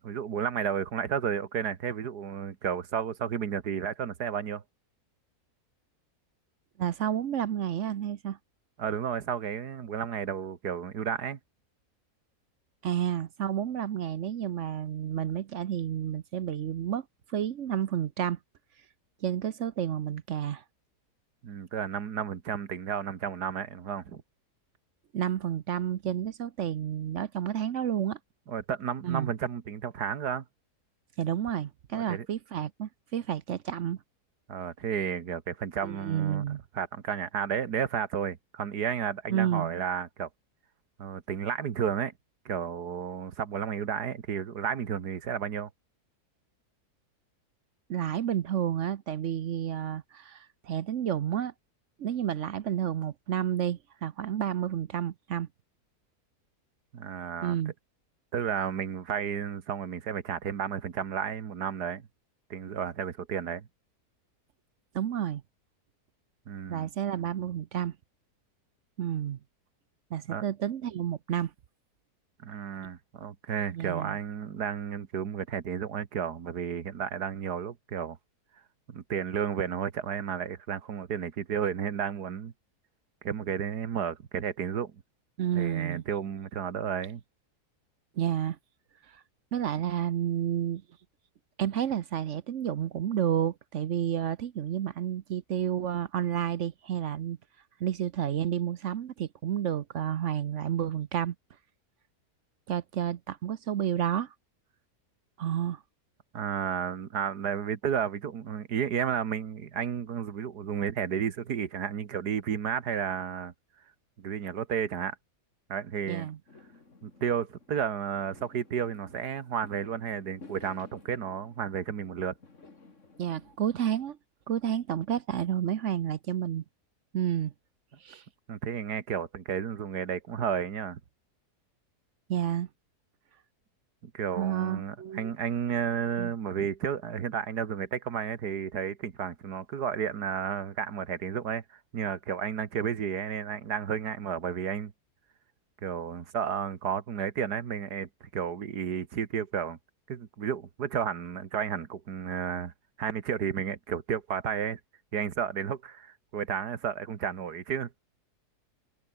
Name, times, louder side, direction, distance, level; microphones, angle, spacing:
voice 1, 0.0-4.6 8.8-11.4 21.4-24.2 28.5-30.4 32.0-32.3 34.5-36.4 36.7-40.3 41.0-42.1 42.5-45.7 56.9-57.6 58.3-62.1 62.5-63.7 66.5-66.9 70.3-70.4 72.4-78.2 78.9-82.5 83.2-84.9 85.6-87.2 106.3-113.5 114.2-115.2 115.7-116.3 117.0-122.3 128.5-131.0 134.0-141.6 141.9-144.9 145.8-149.8 150.1-152.7 153.0-154.8 155.1-157.9, right 8 dB, 80° right, 1.9 m, -32 dB
voice 2, 6.8-8.4 12.8-18.4 19.2-20.6 25.1-28.2 29.0-29.3 31.2-34.0 35.8-36.6 39.3-39.8 47.9-51.5 52.0-55.5 57.4-57.7 64.9-65.4 66.7-68.0 69.0-69.4 70.1-71.5 73.7-74.2 85.4-86.0 88.2-88.6 89.1-89.2 89.5-90.8 91.6-97.4 97.8-101.3 102.7-104.3 105.4-105.8 116.1-116.4 123.2-124.2 124.5-126.6 127.1-127.5 128.0-128.2 132.3-132.7 134.3-135.3 136.2-136.3, right 10 dB, 60° right, 0.9 m, -30 dB
Fireworks, 116.5-123.6, left 3 dB, 50° left, 3.3 m, -55 dB
omnidirectional pair, 1.7 m